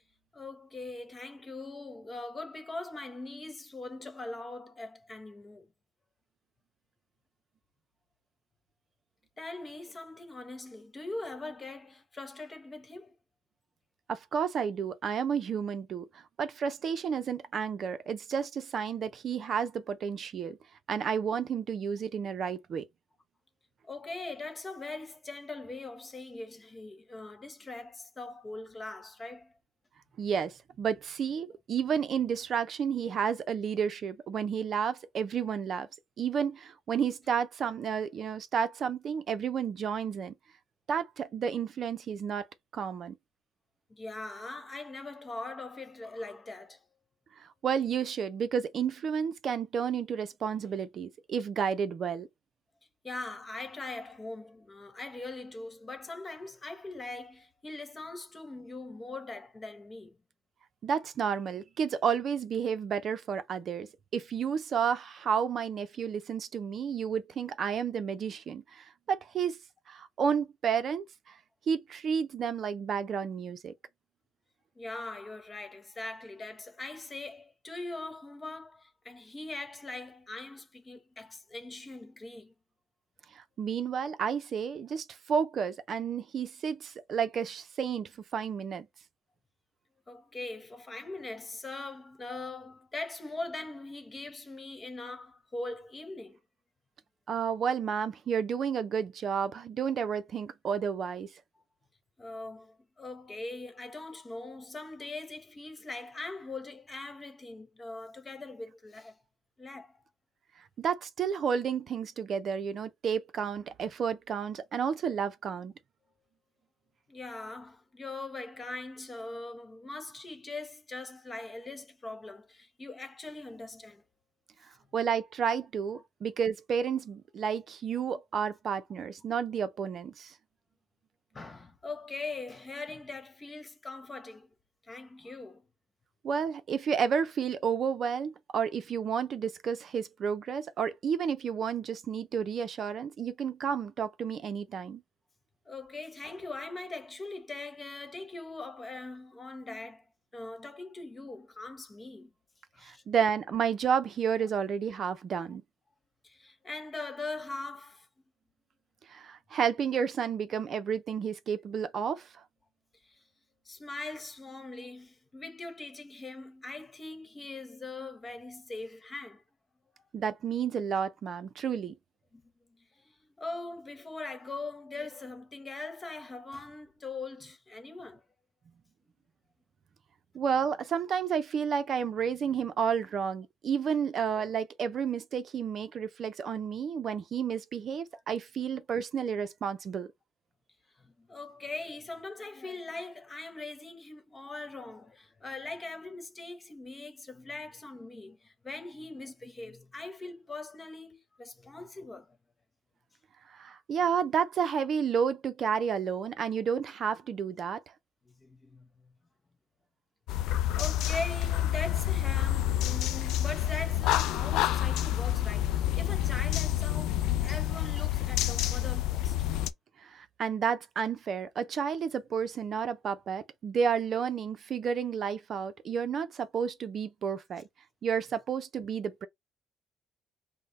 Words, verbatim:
Okay, thank you. Uh, good because my knees won't allow it anymore. Tell me something honestly. Do you ever get frustrated with him? Of course, I do. I am a human too. But frustration isn't anger, it's just a sign that he has the potential, and I want him to use it in a right way. Okay, that's a very gentle way of saying it. He uh, distracts the whole class, right? Yes, but see, even in distraction, he has a leadership. When he laughs, everyone laughs. Even when he starts some, uh, you know, starts something, everyone joins in. That the influence is not common. Yeah, I never thought of it like that. Well, you should, because influence can turn into responsibilities if guided well. Yeah, I try at home. Uh, I really do. But sometimes I feel like he listens to you more that, than me. That's normal. Kids always behave better for others. If you saw how my nephew listens to me, you would think I am the magician. But his own parents, he treats them like background music. Yeah, you're right. Exactly. That's I say do your homework, and he acts like I am speaking ex- ancient Greek. Meanwhile, I say, just focus, and he sits like a saint for five minutes. Okay, for five minutes. Uh, uh, that's more than he gives me in a whole evening. Uh, well, ma'am, you're doing a good job. Don't ever think otherwise. Uh, okay, I don't know. Some days it feels like I'm holding everything uh, together with lab. lab. That's still holding things together, you know, tape count, effort counts, and also love count. Yeah, your very kind. So must treat is just like a list problem. You actually understand. Well, I try to because parents like you are partners, not the opponents. Okay, hearing that feels comforting. Thank you. Well, if you ever feel overwhelmed, or if you want to discuss his progress, or even if you want just need to reassurance, you can come talk to me anytime. Okay, thank you. I might actually take uh, take you up uh, on that. Uh, talking to you calms me. Then my job here is already half done. And the other half, Helping your son become everything he's capable of. smiles warmly. With you teaching him, I think he is a very safe hand. That means a lot, ma'am, truly. Oh, before I go, there's something else I haven't told anyone. Well, sometimes I feel like I am raising him all wrong. Even uh, like every mistake he make reflects on me. When he misbehaves, I feel personally responsible. Okay, sometimes I feel like I am raising him all wrong. Uh, like every mistake he makes reflects on me. When he misbehaves, I feel personally responsible. Yeah, that's a heavy load to carry alone, and you don't have to do that. Okay, that's him. Mm, but that's uh, how society works, right? If a child acts out, everyone looks at the mother first. And that's unfair. A child is a person, not a puppet. They are learning, figuring life out. You're not supposed to be perfect. You're supposed to be the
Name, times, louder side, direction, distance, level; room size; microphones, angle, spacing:
voice 1, 0.3-5.7 9.4-13.1 23.8-29.5 35.4-35.5 43.9-46.8 53.0-60.2 74.7-82.5 90.1-96.4 101.5-101.6 102.2-109.2 109.6-110.0 117.1-124.0 131.3-134.5 134.8-135.7 145.6-150.0 150.3-152.3 152.7-153.0 156.2-158.1 163.0-163.2 163.6-169.4 172.3-172.4 172.8-178.2 190.9-202.4 208.2-208.9 210.3-219.4, left 2 dB, 30° left, 1.2 m, -41 dB
voice 2, 14.1-20.6 20.9-22.9 30.2-35.9 36.2-40.3 40.9-42.5 42.7-43.2 47.4-52.3 60.8-69.6 69.9-71.4 71.7-73.7 83.3-88.9 97.3-101.3 110.8-115.7 124.9-130.3 136.2-145.0 152.8-155.6 159.1-162.4 170.1-171.9 180.3-190.1 203.5-207.8 220.0-227.7 228.0-229.3, right 7 dB, 55° right, 0.5 m, -31 dB
sound 1, 210.3-219.7, left 12 dB, 85° left, 0.4 m, -28 dB
5.3 x 2.1 x 4.0 m
cardioid pair, 80°, 0 cm